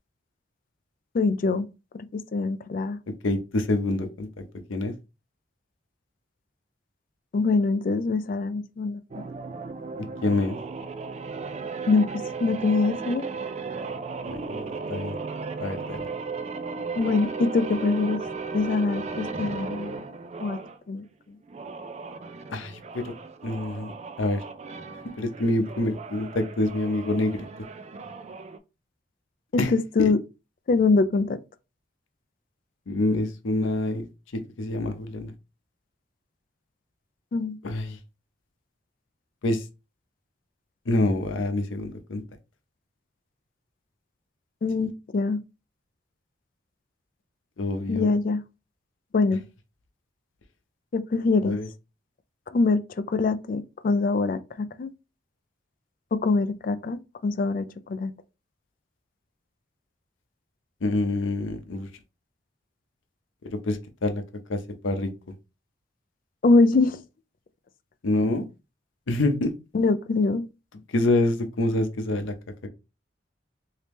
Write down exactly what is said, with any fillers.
Soy yo, porque estoy anclada. Okey, ¿tu segundo contacto quién es? Bueno, entonces no es Sara mi segundo contacto. ¿Y quién es? No, pues no te voy a decir. Bueno, está bien. A ver, dale. Bueno, ¿y tú qué prefieres? ¿Besar al que está enamorado o a tu primer contacto? Ay, pero, mm, a ver, pero es que mi primer contacto es mi amigo negrito. Este es tu segundo contacto. Mm, es una chica que se llama Juliana. Mm, Ay, pues no, a mi segundo contacto. Sí, mm, ya, obvio. ya, ya. Bueno, ¿qué A ver, prefieres? ¿Comer chocolate con sabor a caca o comer caca con sabor a chocolate? mm, ush, pero pues qué tal la caca sepa rico, Oye, ¿no? no creo. ¿Tú qué sabes? ¿Tú cómo sabes que sabe la caca?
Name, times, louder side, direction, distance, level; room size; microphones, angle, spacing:
voice 1, 1.1-1.7 2.1-3.0 7.3-9.2 11.9-13.2 17.0-18.2 18.5-20.0 20.4-20.6 20.9-21.1 29.5-30.2 30.7-31.4 37.3-37.6 44.6-45.4 47.9-48.4 49.1-49.4 50.9-51.6 52.5-54.9 56.1-58.1 66.4-67.0 69.7-70.4, left 3 dB, 45° left, 0.3 m, -24 dB
voice 2, 3.2-4.4 4.7-4.9 10.2-10.6 14.3-14.6 14.9-15.2 15.6-16.1 22.5-23.1 23.4-23.9 24.2-24.4 25.2-27.5 29.6-29.7 30.0-30.1 32.9-34.1 34.3-35.3 37.6-38.0 39.4-39.6 40.9-42.2 47.6-48.1 51.4-51.7 60.8-61.9 63.5-64.2 64.5-65.1 68.0-68.4 69.1-69.5 70.9-72.3, left 2 dB, 90° left, 0.6 m, -26 dB
sound 1, 9.1-20.8 21.4-28.6, right 4 dB, 35° right, 0.3 m, -35 dB
3.0 x 2.8 x 3.4 m
head